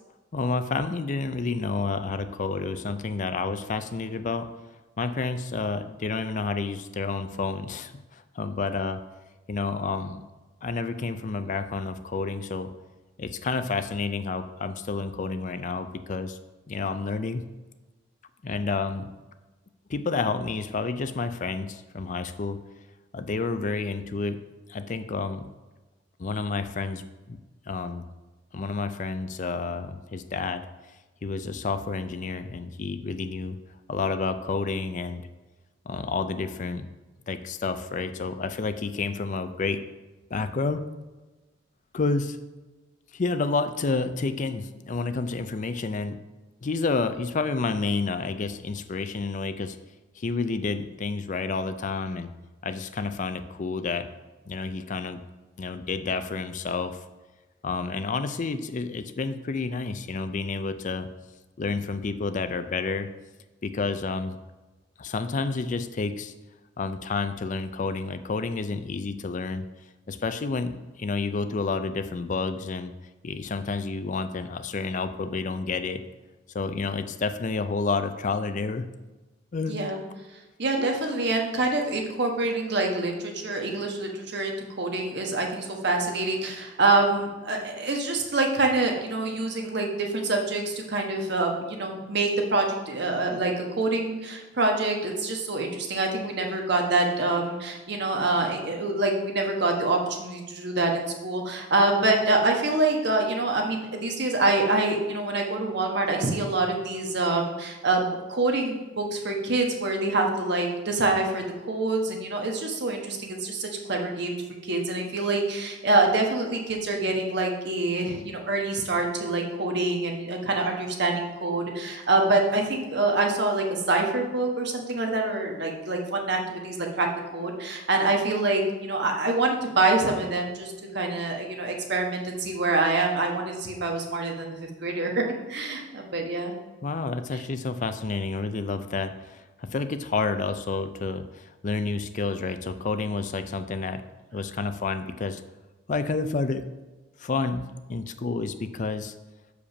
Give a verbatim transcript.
Well, my family didn't really know uh, how to code. It was something that I was fascinated about. My parents, uh, they don't even know how to use their own phones. uh, but, uh, you know, um, I never came from a background of coding. So it's kind of fascinating how I'm still in coding right now because, you know, I'm learning. And um, people that helped me is probably just my friends from high school. Uh, they were very into it. I think um, one of my friends, um, one of my friends, uh, his dad, he was a software engineer, and he really knew a lot about coding and uh, all the different like stuff, right? So I feel like he came from a great background because he had a lot to take in and when it comes to information, and he's the he's probably my main uh, I guess inspiration in a way because he really did things right all the time, and I just kind of found it cool that you know he kind of you know did that for himself. Um, and honestly, it's it, it's been pretty nice, you know, being able to learn from people that are better because um, sometimes it just takes um, time to learn coding. Like coding isn't easy to learn, especially when you know you go through a lot of different bugs, and you, sometimes you want an, a certain output but you don't get it. So you know it's definitely a whole lot of trial and error. Yeah. Yeah, definitely. And kind of incorporating like literature, English literature into coding is, I think, so fascinating. Um, uh, it's just like kind of, you know, using like different subjects to kind of, um, you know, make the project uh, uh, like a coding project. It's just so interesting. I think we never got that, um, you know, uh, i- i- like we never got the opportunity to do that in school. Uh, but uh, I feel like, uh, you know, I mean, these days I, I, you know, when I go to Walmart, I see a lot of these, um, uh, b- coding books for kids where they have to like decipher the codes, and you know it's just so interesting. It's just such clever games for kids, and I feel like uh, definitely kids are getting like a you know early start to like coding and uh, kind of understanding code. Uh, but I think uh, I saw like a cipher book or something like that, or like like fun activities like crack the code, and I feel like you know i, I wanted to buy some of them just to kind of you know experiment and see where I am. I wanted to see if I was smarter than the fifth grader. But yeah. Wow, that's actually so fascinating. I really love that. I feel like it's hard also to learn new skills, right? So coding was like something that was kind of fun because why I kind of found it fun in school is because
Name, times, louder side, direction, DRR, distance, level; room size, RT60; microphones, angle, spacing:
voice 1, 0.3-4.5 5.0-9.0 9.5-10.2 10.6-12.7 13.2-16.4 16.7-17.4 18.4-19.1 19.9-22.6 23.1-24.4 24.7-25.5 26.2-27.0 27.3-27.4 27.7-28.0 28.5-30.7 31.2-33.6 33.9-35.2 35.9-36.9 37.3-39.8 40.3-40.8 41.9-42.4 43.1-46.2 46.6-49.8 50.2-52.3 52.6-54.1 54.5-55.2 55.6-57.0 57.6-61.1 61.6-63.1 63.6-64.4 65.0-66.3 66.8-69.6 70.1-72.9 73.2-76.0 76.5-78.9 79.5-79.8 80.7-80.9 136.8-144.0 144.3-145.4 145.9-146.7 147.2-149.1, left 4 dB, 40° left, 10 dB, 0.5 m, -29 dB
voice 2, 79.7-80.0 80.6-114.4 114.6-127.1 127.3-134.5 134.8-135.1 135.5-136.5, right 2 dB, 60° right, 2 dB, 1.3 m, -26 dB
6.8 x 5.0 x 5.9 m, 1.2 s
head